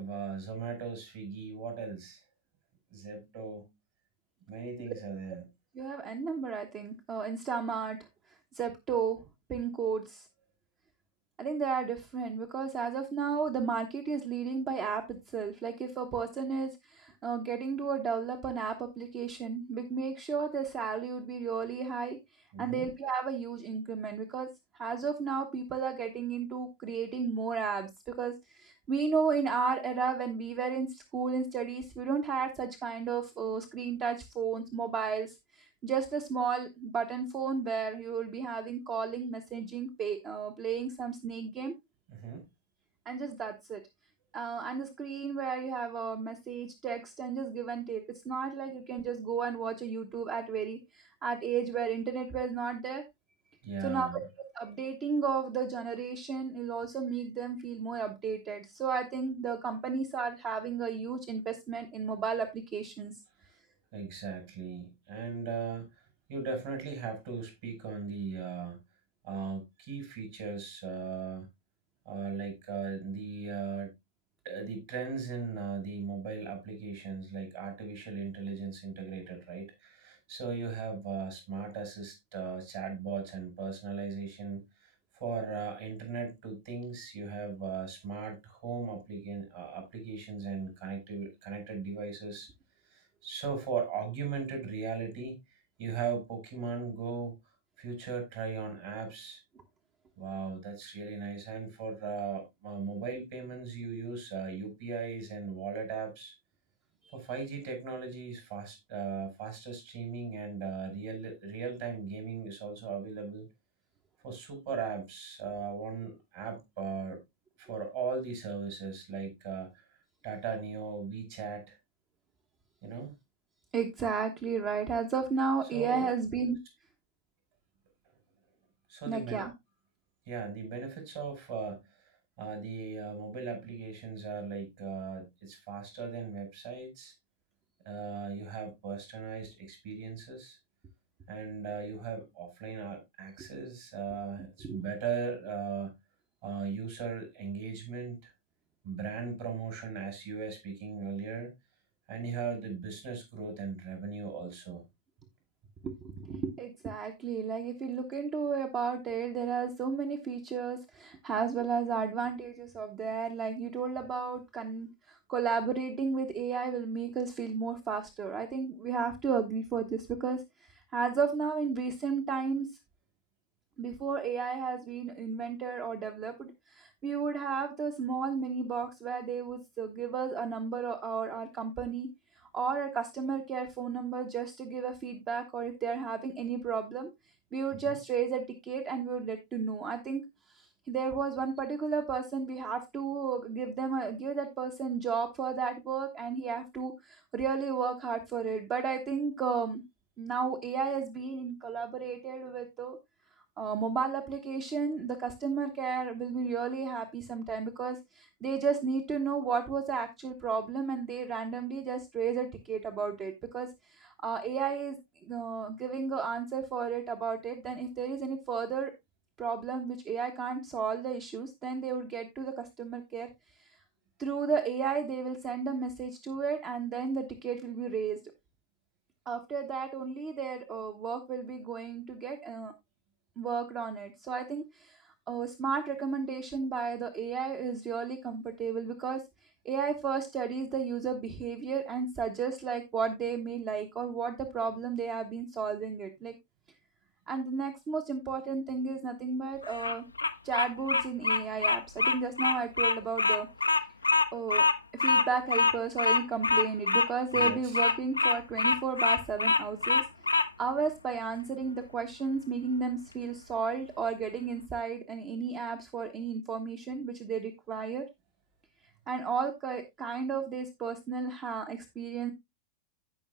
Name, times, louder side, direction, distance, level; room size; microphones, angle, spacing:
voice 1, 0.0-2.2 2.9-3.7 4.5-5.4 22.5-22.9 42.1-42.4 53.6-54.2 63.9-65.9 66.3-68.8 69.2-71.5 72.0-73.9 74.4-84.6 85.1-92.5 92.9-95.4 95.8-97.3 97.8-99.4 100.2-106.3 107.1-113.5 114.2-117.2 117.6-119.7 120.2-121.8 122.8-123.1 125.7-126.1 128.9-129.5 130.3-131.8 132.4-137.1 137.8-140.6 141.3-145.9 146.4-148.3 148.8-151.5 152.1-154.8 187.8-187.9 257.3-257.7, right 5 dB, 50° right, 5.0 m, -38 dB
voice 2, 5.7-8.0 8.5-9.2 9.5-10.3 11.4-22.2 22.6-24.5 24.7-41.7 43.0-43.8 44.3-53.0 53.8-54.2 54.5-63.1 107.0-107.1 123.7-126.6 129.1-129.5 144.6-144.8 155.8-172.7 173.8-182.1 182.5-187.1 187.5-190.2 190.5-199.8 200.2-203.0 203.6-215.0 215.3-218.9 219.4-223.3 223.6-223.7 224.2-228.2 229.3-232.7 233.4-239.2 239.6-246.3 247.3-250.0 250.4-253.5 254.3-254.6 254.9-260.0 260.3-268.0 269.1-272.3, right 6 dB, 30° right, 1.1 m, -33 dB
Bird vocalization bird call bird song, 249.6-260.5, left 3 dB, 80° left, 0.5 m, -25 dB
16.5 x 5.5 x 2.3 m
figure-of-eight pair, 90°, 0 cm